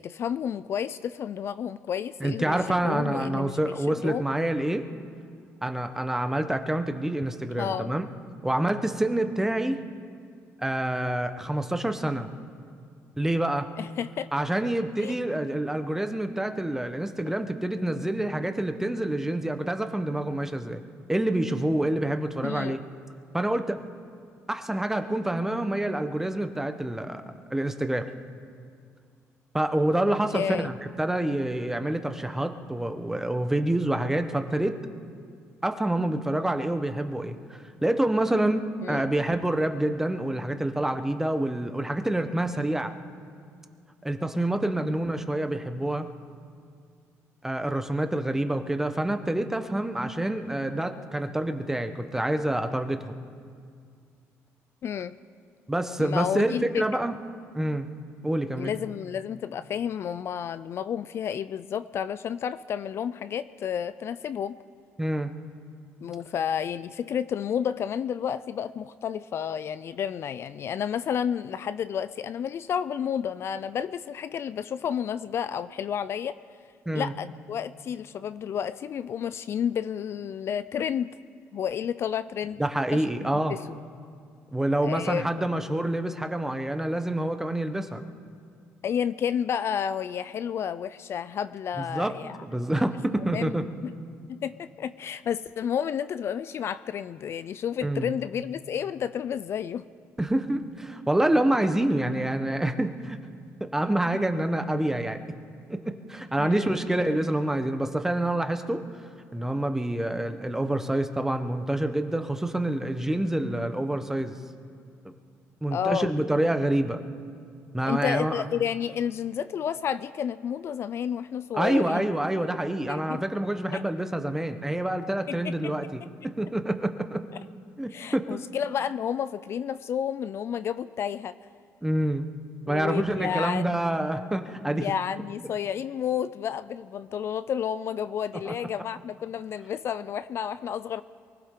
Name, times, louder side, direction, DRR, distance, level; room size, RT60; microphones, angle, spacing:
voice 1, 0.0-4.2 7.6-7.9 13.8-14.3 15.0-15.2 22.4-22.8 30.3-30.7 38.8-39.1 54.8-55.1 56.0-56.8 58.6-64.6 66.0-76.4 76.9-81.1 81.5-82.6 82.9-83.0 83.5-83.8 84.8-85.2 88.8-92.4 93.1-93.9 94.3-99.8 106.4-106.7 115.7-116.1 117.8-122.0 122.8-123.2 123.7-123.8 125.3-125.7 127.9-131.3 132.7-133.6 134.8-141.0, left 8 dB, 50° left, 14 dB, 0.4 m, -31 dB
voice 2, 2.2-4.9 5.6-8.1 8.4-9.8 10.6-12.3 13.2-13.7 14.3-20.8 21.1-22.8 23.3-23.8 24.5-27.2 27.5-28.1 29.5-34.8 35.6-42.9 44.0-46.1 47.4-53.2 55.7-57.2 57.5-57.9 58.2-58.7 65.0-65.3 76.9-77.1 82.6-83.5 84.5-88.0 91.9-92.1 92.4-93.6 97.8-98.1 100.2-103.2 103.6-105.2 105.7-108.8 109.3-114.4 115.6-117.0 117.7-118.4 121.5-126.0 126.4-127.2 127.8-128.4 131.8-132.3 132.7-134.9 138.4-138.5, right 1 dB, 10° right, 8 dB, 1.0 m, -27 dB
23.5 x 15.5 x 3.8 m, 2.2 s
cardioid pair, 105°, 5 cm